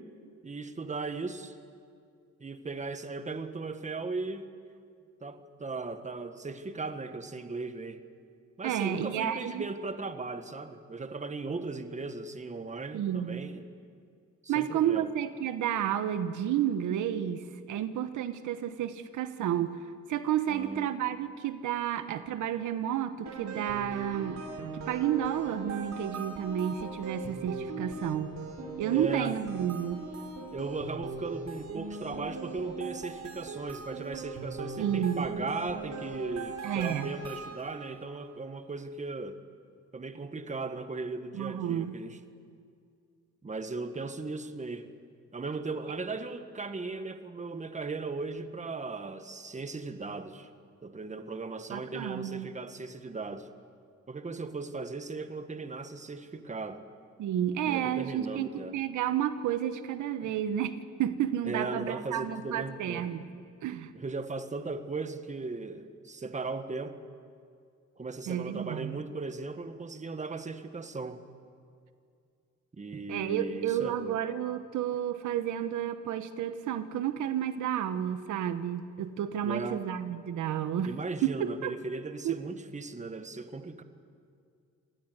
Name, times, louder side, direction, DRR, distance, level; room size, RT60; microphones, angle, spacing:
voice 1, 0.4-1.5 2.4-4.5 5.2-8.0 8.6-13.7 14.4-15.1 20.5-20.9 28.9-29.4 30.5-39.4 39.9-42.2 43.4-44.9 45.3-50.5 50.8-53.5 54.1-56.8 57.6-58.8 60.2-60.3 61.4-63.1 63.9-67.0 68.0-71.2 72.8-74.2 79.4-79.9 80.8-83.8, right 3 dB, 25° right, 9 dB, 1.6 m, -37 dB
voice 2, 8.6-9.6 12.9-13.5 14.5-19.8 20.1-24.4 24.7-28.3 28.8-30.1 34.8-35.3 36.6-37.1 41.3-42.0 51.7-52.5 57.2-60.7 61.0-63.3 63.6-63.9 68.3-69.0 73.1-81.0 81.2-81.7 82.2-82.4, right 10 dB, 80° right, 11 dB, 1.2 m, -31 dB
sound 1, 23.3-38.0, right 3 dB, 65° right, 4.8 m, -40 dB
27.0 x 17.5 x 8.2 m, 2.3 s
cardioid pair, 90°, 30 cm